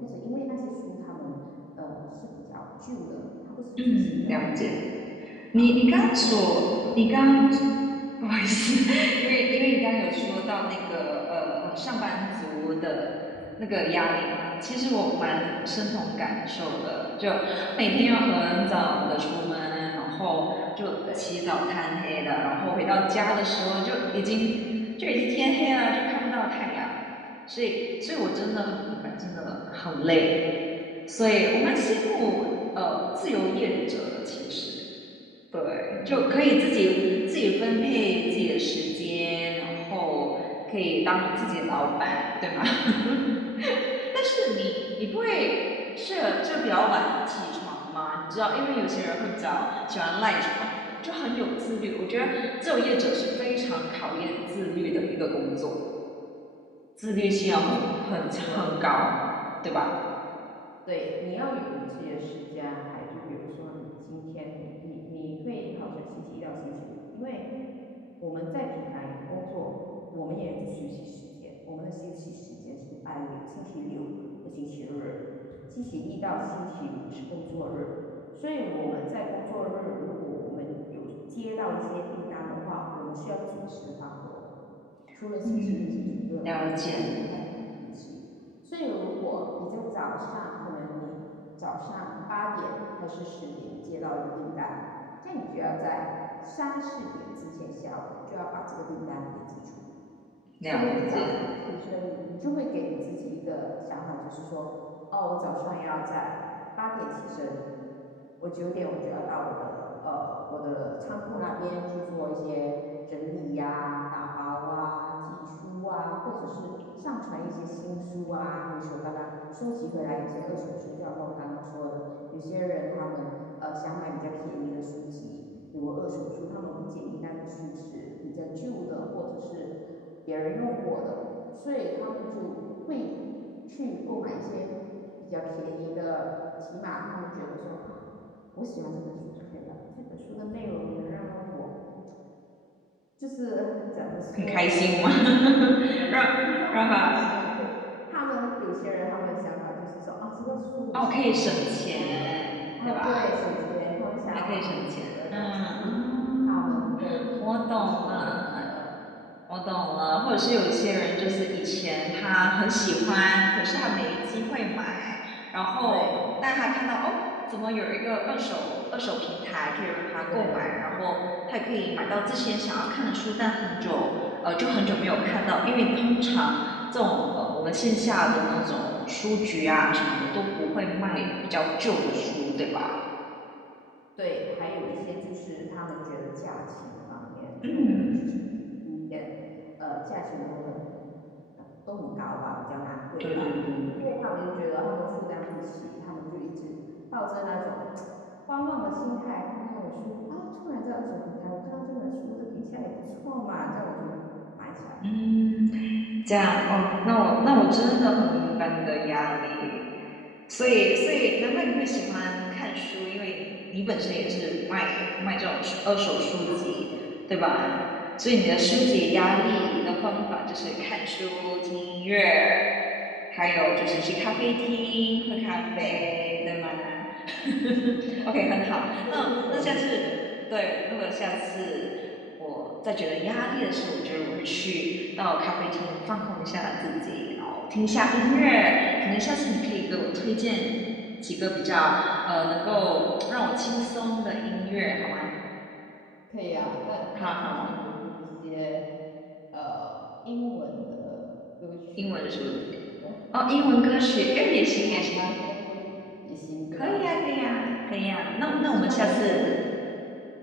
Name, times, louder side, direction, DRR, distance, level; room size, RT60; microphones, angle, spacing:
voice 1, 0.0-1.4 1.8-2.0 2.5-4.3 5.6-5.7 6.0-7.0 11.6-11.7 13.4-13.5 13.8-13.9 15.5-15.7 21.1-21.3 36.0-36.4 36.7-37.0 57.4-57.8 58.1-58.7 60.9-67.4 68.2-69.7 70.1-71.1 71.4-72.1 72.5-72.8 73.0-74.0 74.6-75.2 75.5-77.9 78.4-84.5 85.2-87.4 87.8-88.2 88.7-91.2 91.6-94.8 95.2-96.1 96.5-99.6 100.7-101.3 101.7-104.7 105.1-106.3 106.8-107.6 108.4-112.7 113.1-116.7 117.0-119.3 119.6-122.0 122.3-123.3 123.6-125.4 125.7-129.7 130.3-131.2 131.6-133.1 133.7-134.7 135.3-136.3 136.7-138.0 138.5-139.7 140.1-141.7 143.2-145.2 146.0-146.1 146.4-147.7 148.1-152.3 152.8-155.9 156.4-157.5 157.8-158.9 165.9-166.2 170.3-170.8 184.2-188.1 188.8-189.3 189.8-190.8 191.6-193.5 194.0-196.8 197.1-197.8 198.5-202.9 203.2-204.2 204.5-205.0 210.6-210.7 216.5-216.6 216.9-217.0 218.7-218.9 223.4-224.0 225.8-226.2 228.2-228.6 229.1-229.7 246.3-248.8 249.5-250.0 250.2-251.3 251.6-252.6 253.0-253.2 253.5-253.7 254.2-255.8 256.2-257.0 257.4-257.5 258.5-259.6, equal, 45° left, -3 dB, 2.0 m, -34 dB
voice 2, 3.8-4.8 5.2-6.6 7.0-7.7 8.2-13.1 13.6-26.9 27.5-27.8 28.0-30.4 31.1-32.5 32.7-34.7 35.5-43.2 43.6-45.6 45.9-55.7 57.0-59.1 59.6-60.0 85.1-85.2 85.4-87.4 100.6-101.3 144.3-147.3 150.9-152.5 152.8-153.3 154.3-158.6 159.5-166.1 166.4-167.2 167.5-183.0 187.6-188.2 193.2-193.9 205.0-210.1 210.5-222.6 223.3-230.1 230.5-232.1 232.4-240.7 241.2-245.3 247.1-247.7 252.0-252.6 253.3-255.3 256.7-259.5, equal, ahead, -6 dB, 1.5 m, -26 dB
14.5 x 14.0 x 3.8 m, 2.7 s
head